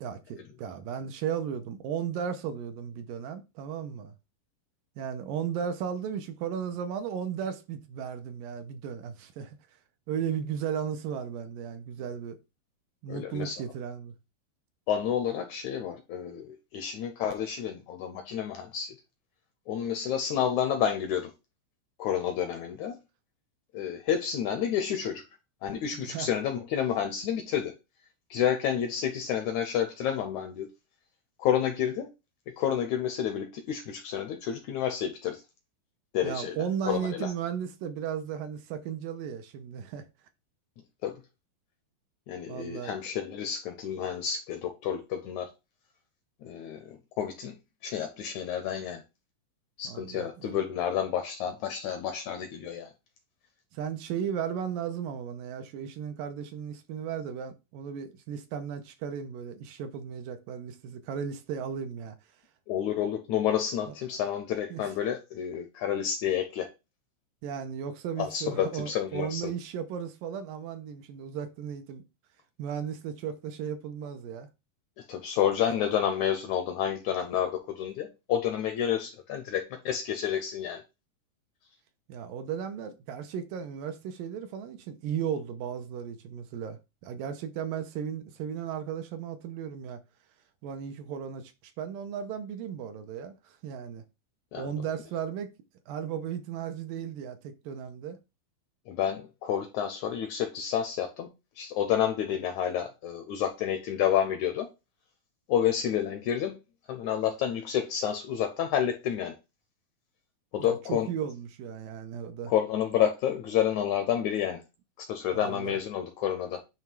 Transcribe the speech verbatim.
Ya ki ya ben şey alıyordum. on ders alıyordum bir dönem, tamam mı? Yani on ders aldığım için korona zamanı on ders bit verdim yani bir dönemde. Öyle bir güzel anısı var bende, yani güzel bir Öyle mutluluk mesela getiren bir. anı olarak şey var. E, eşimin kardeşi benim. O da makine mühendisiydi. Onun mesela sınavlarına ben giriyordum korona döneminde. E, hepsinden de geçti çocuk. Hani üç buçuk senede makine mühendisliğini bitirdi. Girerken yedi sekiz seneden aşağı bitiremem ben diyordu. Korona girdi. Ve korona girmesiyle birlikte üç buçuk senede çocuk üniversiteyi bitirdi. Ya Dereceyle, online eğitim koronayla. mühendisi de biraz da hani sakıncalı ya şimdi. Tabii. Yani e, Vallahi hemşireleri sıkıntılı, mühendislikte, doktorlukta bunlar e, Covid'in şey yaptığı şeylerden yani. Sıkıntı vallahi. yarattığı bölümlerden başta, başta, başlarda geliyor yani. Sen şeyi vermen lazım ama bana, ya şu eşinin kardeşinin ismini ver de ben onu bir listemden çıkarayım, böyle iş yapılmayacaklar listesi. Kara listeye alayım ya. Olur olur, numarasını atayım, sen onu direktmen böyle e, kara listeye ekle. Yani yoksa Az biz sonra atayım o- sana onunla numarasını. iş yaparız falan, aman diyeyim, şimdi uzaktan eğitim mühendisle çok da şey yapılmaz ya. E tabii soracaksın ne dönem mezun oldun, hangi dönemlerde okudun diye. O döneme geliyorsun zaten direktmen es geçeceksin yani. Ya o dönemler gerçekten üniversite şeyleri falan için iyi oldu, bazıları için mesela. Ya gerçekten ben sevin, sevinen arkadaşlarımı hatırlıyorum ya. Ulan iyi ki korona çıkmış. Ben de onlardan biriyim bu arada ya. Yani on Yani ders vermek her baba yiğidin harcı değildi ya tek dönemde. ben Covid'den sonra yüksek lisans yaptım. İşte o dönem de yine hala e, uzaktan eğitim devam ediyordu. O vesileyle girdim. Hemen Allah'tan yüksek lisansı uzaktan hallettim yani. O da Ya çok kon iyi olmuş ya, yani o da. koronanın bıraktığı güzel anılardan biri yani. Kısa sürede hemen Vallahi. mezun olduk koronada.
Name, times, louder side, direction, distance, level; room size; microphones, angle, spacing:
voice 1, 0.0-4.1 5.0-9.5 10.1-12.4 13.0-14.1 25.9-26.3 36.2-40.1 42.5-43.0 49.8-50.5 53.7-62.2 63.9-64.0 64.7-64.8 67.4-72.0 72.6-74.5 82.1-90.0 90.6-91.5 91.8-94.0 94.5-95.5 95.9-98.2 110.6-112.5 115.3-115.8, right 8 dB, 80° right, 2.4 m, -35 dB
voice 2, 13.1-13.6 14.9-18.9 19.7-21.3 22.0-23.0 23.7-25.2 25.6-27.7 28.3-30.7 31.4-32.1 32.6-35.4 36.1-36.6 36.9-37.3 41.0-41.1 42.3-45.5 46.4-47.6 47.8-49.0 49.8-52.9 62.7-66.7 68.2-69.5 75.1-80.8 94.5-94.7 98.9-101.3 101.6-104.7 105.5-106.6 106.9-109.3 110.5-111.1 112.5-114.6 115.0-116.6, left 9 dB, 75° left, 1.8 m, -29 dB
9.3 x 3.2 x 4.5 m
omnidirectional pair, 4.1 m